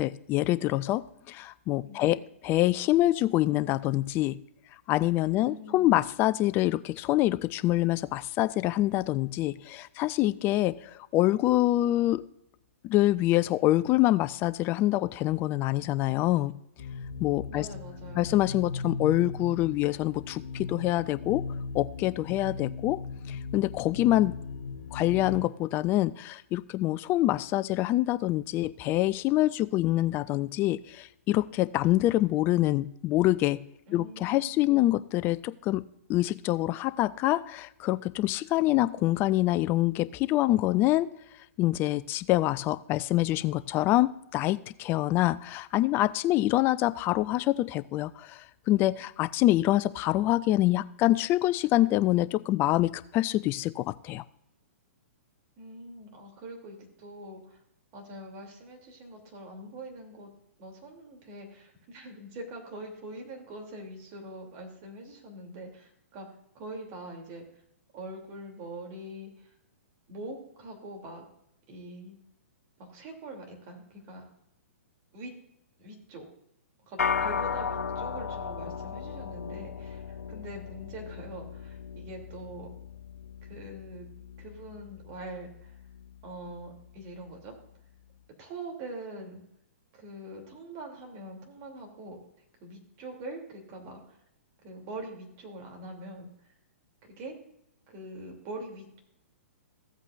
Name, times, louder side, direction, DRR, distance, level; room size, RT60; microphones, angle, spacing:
voice 1, 0.0-4.4 4.9-12.2 12.8-16.6 17.2-17.7 18.2-21.5 21.7-23.0 23.3-24.3 24.9-33.6 33.9-35.8 36.1-41.1 41.6-54.2, left 16 dB, 30° left, 16 dB, 0.4 m, -26 dB
voice 2, 1.9-2.2 5.3-6.0 17.5-18.3 33.9-34.9 55.6-57.6 57.9-60.3 60.6-66.3 66.5-67.6 67.9-69.6 70.1-71.2 71.7-72.1 72.8-74.2 75.1-75.3 75.8-76.3 76.8-82.7 83.4-84.1 84.4-85.8 86.2-87.6 88.4-89.4 89.9-92.2 92.6-94.2 94.6-96.3 97.0-97.3 97.9-99.0, right 1 dB, 35° right, 2 dB, 3.0 m, -43 dB
sound 1, 16.8-25.4, left 4 dB, 45° left, 1.5 m, -38 dB
sound 2, 77.0-86.5, left 6 dB, 80° left, 0.6 m, -36 dB
15.0 x 8.2 x 2.6 m, 0.78 s
figure-of-eight pair, 120°, 8 cm